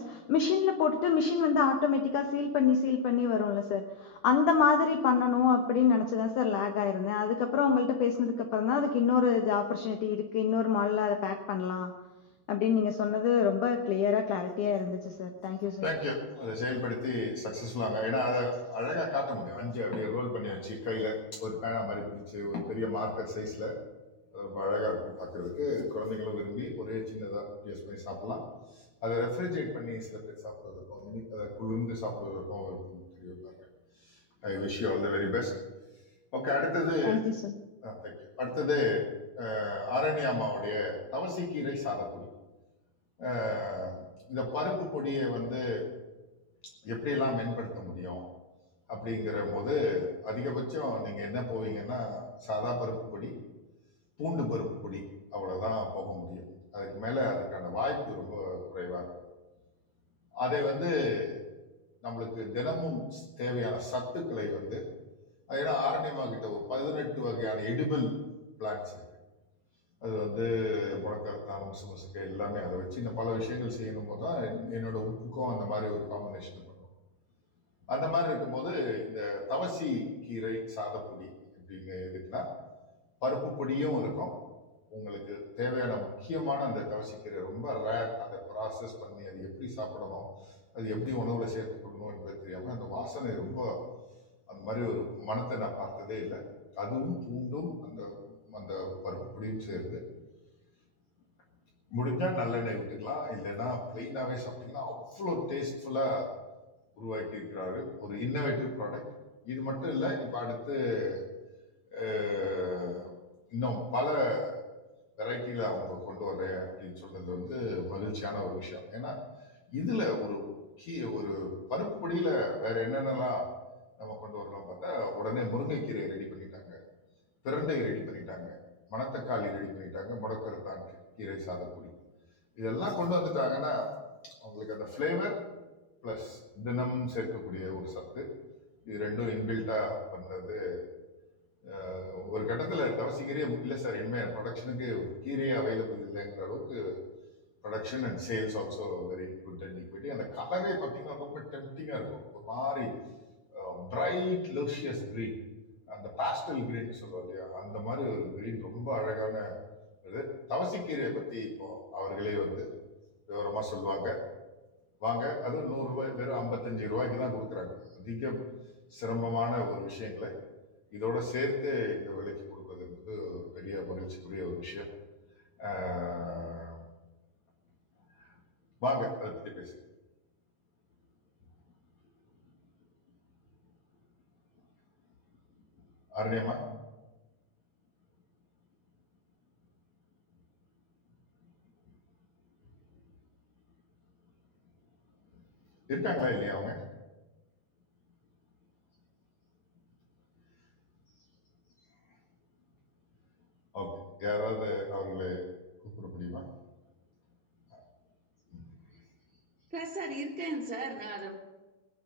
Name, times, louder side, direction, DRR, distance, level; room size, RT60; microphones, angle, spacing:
voice 1, 0.0-11.9 12.5-15.9 37.0-37.5, left 6 dB, 75° left, 6 dB, 1.9 m, -27 dB
voice 2, 15.8-21.2 21.4-23.8 24.3-28.4 28.7-33.5 34.1-35.5 36.3-37.2 37.8-39.0 39.4-42.3 43.2-45.8 46.8-48.2 48.9-53.4 54.2-55.0 55.3-56.4 56.7-59.1 60.3-61.4 62.0-64.8 65.5-68.1 68.6-69.0 70.0-76.6 77.9-81.3 81.7-82.5 83.2-84.3 84.9-93.8 94.5-96.4 96.8-98.2 98.5-100.0 101.9-106.3 107.0-109.0 109.5-111.2 111.9-113.1 113.5-114.6 115.2-119.1 119.7-120.4 120.8-123.4 124.0-126.8 127.4-128.6 128.9-130.8 131.2-131.9 132.6-133.9 134.4-135.4 136.0-138.3 138.9-140.8 141.6-147.0 147.6-152.2 152.5-152.9 153.5-155.3 155.9-159.5 160.0-162.7 163.3-164.2 165.0-168.4 168.9-170.3 170.9-174.8 175.6-176.8 178.2-178.3 178.8-179.7 186.1-186.6 195.9-196.8 203.7-203.9 204.2-205.4 205.8-206.4 207.7-207.8 208.5-208.6, left 2 dB, 55° left, -1 dB, 2.6 m, -33 dB
voice 3, 209.7-211.3, right 2 dB, 5° right, -2 dB, 1.0 m, -36 dB
17.5 x 10.0 x 6.6 m, 1.1 s
omnidirectional pair, 4.7 m